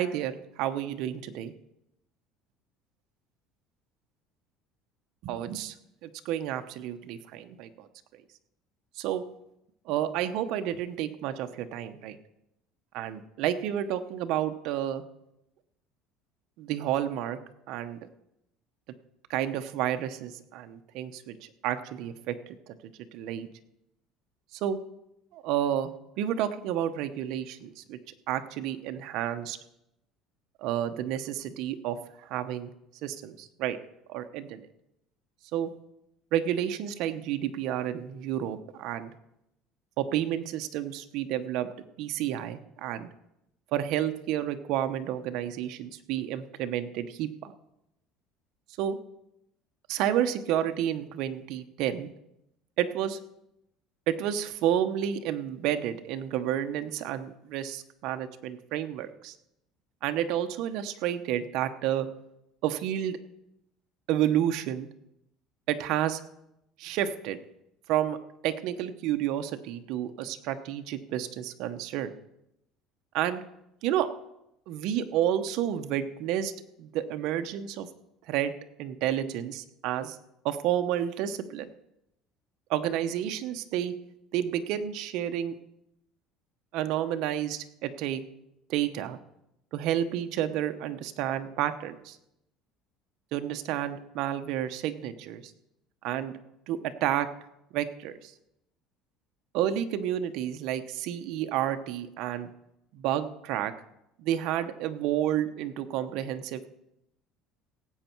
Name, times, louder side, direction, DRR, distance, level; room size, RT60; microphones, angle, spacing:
voice 1, 0.0-1.5 5.2-5.7 6.0-7.9 9.0-9.2 9.9-12.2 12.9-15.0 16.6-17.4 17.7-18.0 19.3-21.4 21.6-22.3 22.7-22.8 23.1-23.5 24.6-24.8 25.3-25.9 26.2-28.0 28.3-29.6 30.6-32.0 32.2-32.7 33.0-33.8 34.1-34.6 35.5-35.7 36.3-39.1 40.0-41.7 42.0-43.1 43.7-47.5 48.8-49.0 49.9-52.1 52.8-53.2 54.1-59.3 60.0-62.1 62.6-63.2 64.1-64.9 65.7-66.2 66.8-67.4 67.9-68.2 68.4-72.1 73.1-73.4 73.8-74.1 74.7-76.5 76.8-77.9 78.3-78.5 78.8-80.2 80.4-81.7 82.7-83.9 84.3-85.6 86.7-88.2 88.7-89.2 89.7-92.2 93.3-95.5 96.0-96.3 96.7-97.3 97.7-98.3 99.5-102.5 102.9-103.7 104.2-106.7, right 11 dB, 60° right, 8 dB, 0.9 m, -30 dB
17.0 x 8.1 x 4.6 m, 0.83 s
cardioid pair, 155°, 0 cm